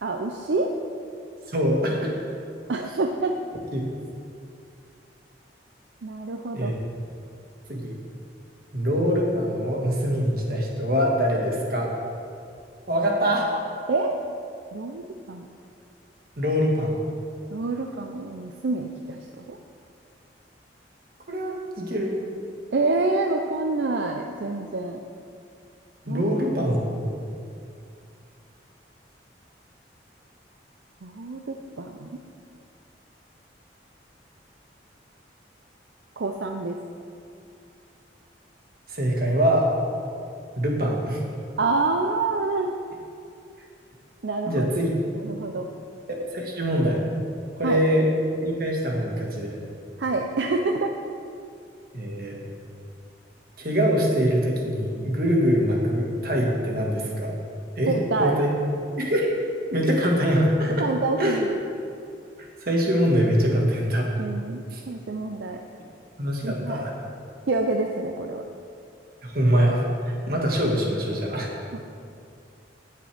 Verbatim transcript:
あ、牛？そう。大きいです。なるほど。えー、次。ロールパンを盗みに来た人は誰ですか？わかった。え？ロールパン？ロールパン。ロールパンを盗みに来た人？これはいける。ええー、わかんない。全然。ロールパン。ロールパン？高三です。正解はルパン。ああ。なるほど。じゃあ次。なるほど。最終問題。これ、はい、言い返した方が勝ちで。はい。えー、怪我をしているときにぐるぐる巻くタイって何ですか？え、めっちゃ簡単や。簡単。最終問題めっちゃ簡単だ。うん、最終問題。楽しかった。引き分けですね、これは。ほんまや。また勝負しましょう、じゃあ。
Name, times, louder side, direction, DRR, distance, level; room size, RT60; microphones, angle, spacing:
voice 1, 0.0-0.7 2.7-3.4 6.0-6.8 13.9-14.2 14.7-15.5 17.5-19.6 22.7-25.0 26.1-26.3 31.0-32.2 36.2-36.8 41.6-42.7 44.2-44.7 45.2-45.7 47.6-47.8 50.0-50.9 57.9-58.4 60.8-61.6 64.2-65.6 66.4-66.8 67.5-68.4 71.7-71.8, right 3 dB, 75° right, 3 dB, 0.5 m, -27 dB
voice 2, 1.5-2.1 3.7-3.8 6.6-6.7 7.7-8.0 8.7-11.9 12.9-13.5 16.4-17.0 21.3-22.2 26.1-27.1 38.9-39.7 40.6-41.2 44.5-44.9 46.3-47.0 47.6-48.1 48.4-49.6 51.9-52.4 53.6-57.4 57.8-57.9 58.2-58.5 59.0-59.2 59.7-60.8 61.2-61.4 62.7-64.1 64.7-64.8 66.2-66.9 69.2-71.5, equal, 55° right, -1 dB, 1.7 m, -23 dB
18.0 x 6.6 x 3.4 m, 2.4 s
head